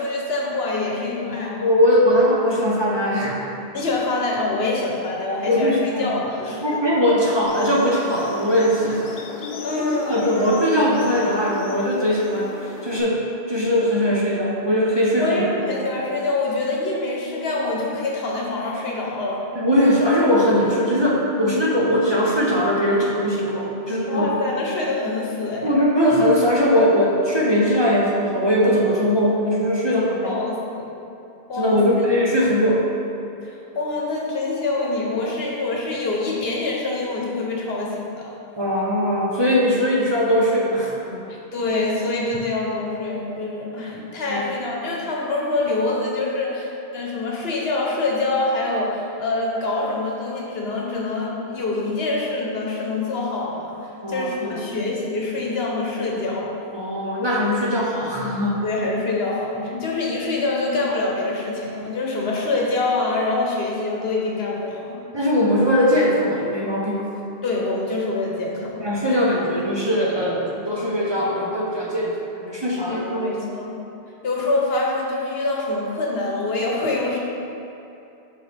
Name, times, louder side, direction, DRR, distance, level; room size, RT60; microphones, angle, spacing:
voice 1, 0.0-1.7 3.7-6.6 9.6-11.1 15.2-19.4 24.1-25.7 30.2-30.9 31.5-31.8 33.4-38.4 41.3-53.8 54.1-56.5 58.6-65.0 67.4-68.8 72.8-73.7 74.2-77.2, left 2 dB, 75° left, -2 dB, 1.2 m, -25 dB
voice 2, 1.6-3.4 5.5-6.1 6.6-9.2 9.8-13.2 13.5-15.5 19.6-24.4 25.6-30.4 31.6-32.9 38.6-41.2 44.3-44.5 54.0-54.8 56.7-58.6 65.1-67.1 68.8-73.3, equal, 30° right, -5 dB, 0.8 m, -20 dB
sound 1, 7.5-13.0, left 5 dB, 60° left, 0.7 m, -36 dB
6.9 x 5.5 x 3.4 m, 2.8 s
omnidirectional pair, 1.0 m